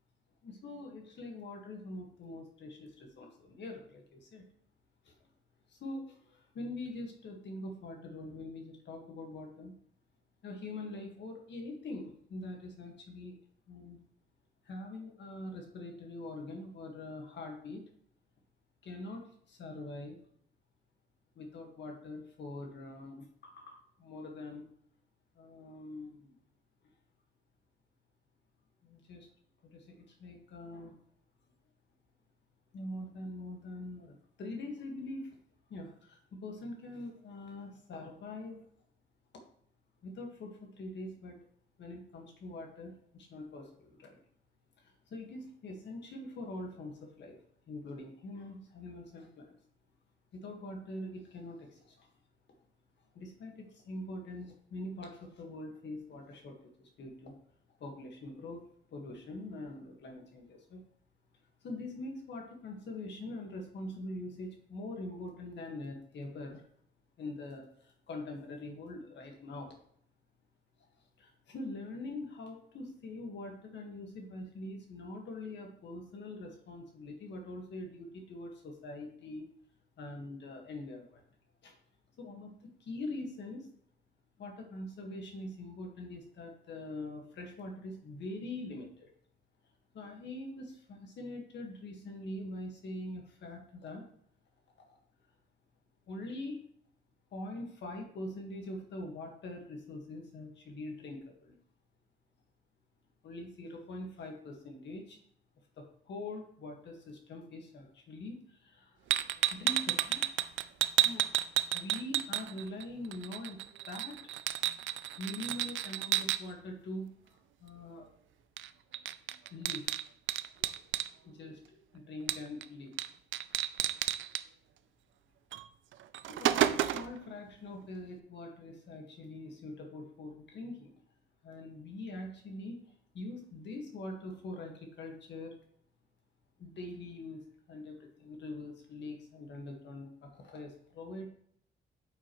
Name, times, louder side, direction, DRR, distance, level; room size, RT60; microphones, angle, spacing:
voice 1, 0.4-4.4 5.0-5.1 5.7-9.7 10.4-13.4 13.7-14.0 14.6-17.8 18.8-20.2 21.3-24.7 25.3-26.3 28.8-29.3 29.6-31.0 32.7-35.4 35.7-38.6 40.0-41.4 41.8-44.2 44.8-49.6 50.3-52.1 53.1-57.3 57.8-58.6 58.9-60.8 61.6-66.7 67.2-69.8 71.2-79.5 80.0-81.2 81.6-81.7 82.2-83.7 84.4-89.1 89.9-94.1 96.1-96.6 97.3-101.6 103.2-105.2 105.8-109.0 109.5-110.6 110.9-111.5 111.7-113.6 113.8-114.1 115.2-118.1 119.5-120.0 120.6-120.9 121.2-122.9 123.8-124.0 126.3-130.9 131.4-132.8 133.1-135.5 136.6-141.3, left 2 dB, 65° left, 2 dB, 1.7 m, -44 dB
sound 1, 109.1-112.8 113.1-116.4 118.6-118.7 118.9-121.1 122.3-122.7 123.0-123.1 123.3-124.4 125.5-125.6 126.0-127.2, right 12 dB, 90° right, 0.4 m, -31 dB
9.0 x 5.7 x 3.1 m, 0.67 s
wide cardioid pair, 155°, 19 cm